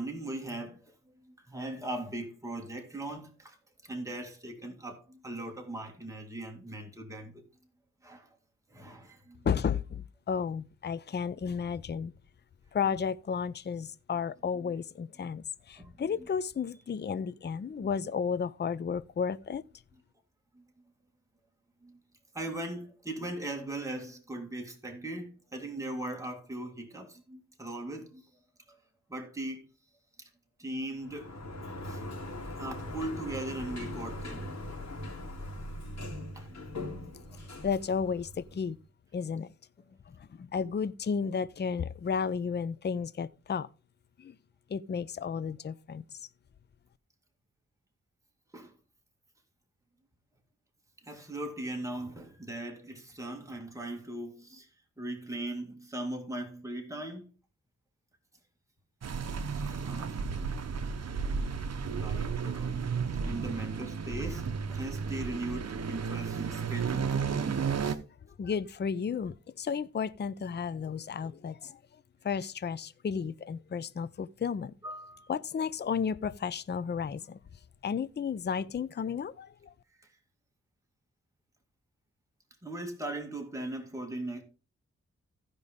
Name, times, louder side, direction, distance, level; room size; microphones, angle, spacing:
voice 1, 0.0-3.6 3.8-7.4 8.0-8.3 8.7-9.5 14.5-14.7 15.8-16.3 17.8-17.9 20.5-20.6 21.8-22.0 22.3-28.2 28.7-28.8 29.1-29.7 30.2-30.3 30.6-32.0 32.6-34.6 36.4-36.7 37.3-37.6 48.5-48.8 51.0-54.7 55.0-57.3 59.2-60.5 61.9-62.8 63.3-67.2 67.6-68.0 74.8-75.3 80.0-80.1 82.6-84.4, right 1 dB, 10° right, 2.1 m, -39 dB
voice 2, 9.4-12.1 12.7-19.6 37.6-38.8 39.1-39.5 40.1-43.7 44.2-44.4 44.7-46.0 68.4-74.7 75.3-77.4 77.8-79.7, left 6 dB, 35° left, 0.5 m, -33 dB
Sliding door, 31.0-38.8, left 1 dB, 65° left, 3.0 m, -41 dB
sound 1, 59.0-67.9, right 6 dB, 60° right, 0.8 m, -33 dB
15.5 x 5.3 x 3.6 m
wide cardioid pair, 95°, 29 cm